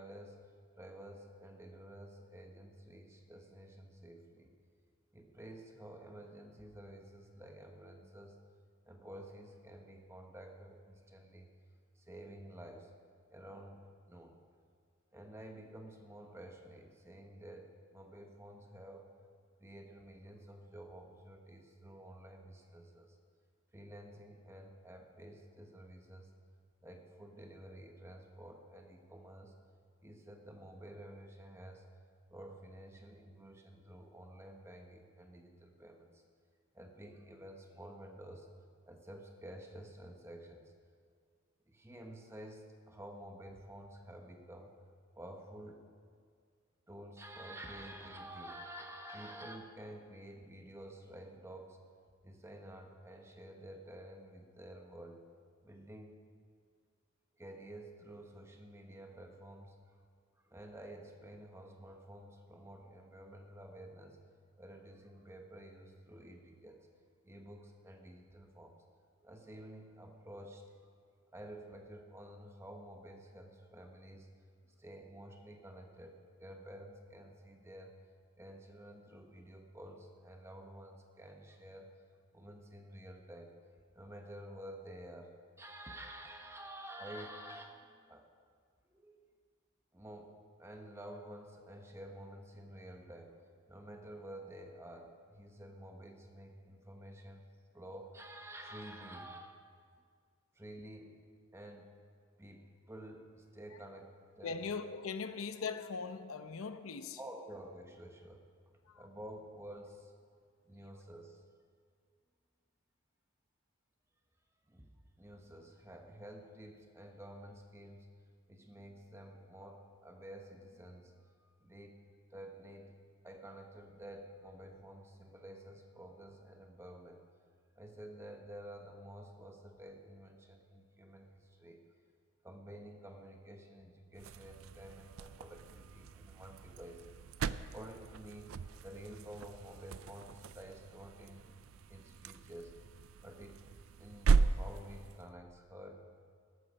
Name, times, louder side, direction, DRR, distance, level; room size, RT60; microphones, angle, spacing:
voice 1, 0.0-4.5 5.1-8.4 8.8-11.5 12.0-12.9 13.3-13.8 14.1-14.4 15.1-19.1 19.6-23.2 23.7-26.3 26.8-29.5 30.0-31.8 32.3-36.2 36.7-38.5 38.9-40.7 41.7-44.7 45.1-45.9 46.9-51.8 52.2-55.2 55.6-56.1 57.4-60.0 60.4-64.2 64.6-66.9 67.2-68.8 69.2-70.7 71.3-74.3 74.8-78.0 78.4-81.9 82.3-83.5 83.9-85.3 85.6-88.3 88.9-89.2 89.9-97.4 97.7-99.6 100.5-101.2 101.5-101.9 102.4-104.1 104.3-104.6 107.2-108.4 108.9-110.1 110.6-111.4 114.7-118.1 118.5-122.0 122.3-123.0 123.2-127.2 127.8-131.8 132.4-137.0 137.6-141.6 141.9-142.7 143.2-143.6 144.0-145.9, right 1 dB, 15° right, 3 dB, 1.1 m, -51 dB
voice 2, 104.4-107.2 108.9-109.1 110.9-111.0, left 5 dB, 80° left, 9 dB, 0.7 m, -40 dB
sound 1, 134.1-145.3, right 5 dB, 75° right, 0.4 m, -37 dB
13.0 x 12.5 x 5.4 m, 2.1 s
head